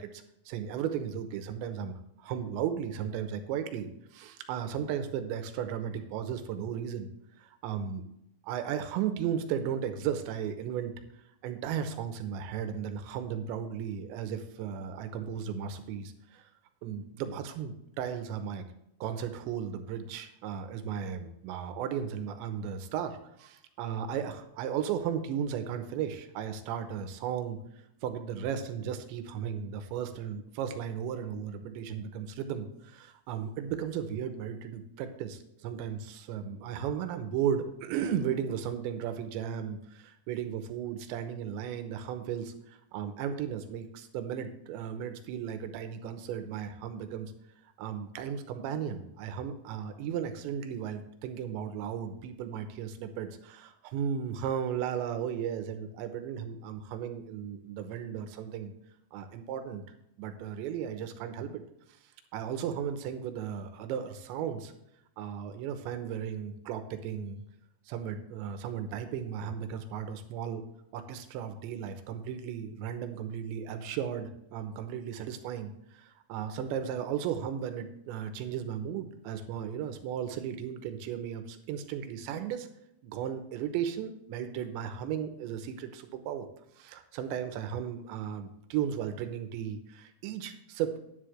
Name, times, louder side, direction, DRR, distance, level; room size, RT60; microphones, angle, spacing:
voice 1, 0.0-7.1 7.4-8.1 8.4-11.0 11.4-16.5 16.8-18.7 19.0-27.6 28.0-47.3 47.8-58.7 59.1-59.8 60.2-61.6 62.3-64.7 65.2-67.4 67.9-70.6 70.9-82.7 83.0-86.5 86.8-91.0, right 8 dB, 85° right, 8 dB, 3.2 m, -35 dB
11.5 x 10.0 x 3.3 m, 0.80 s
omnidirectional pair, 5.2 m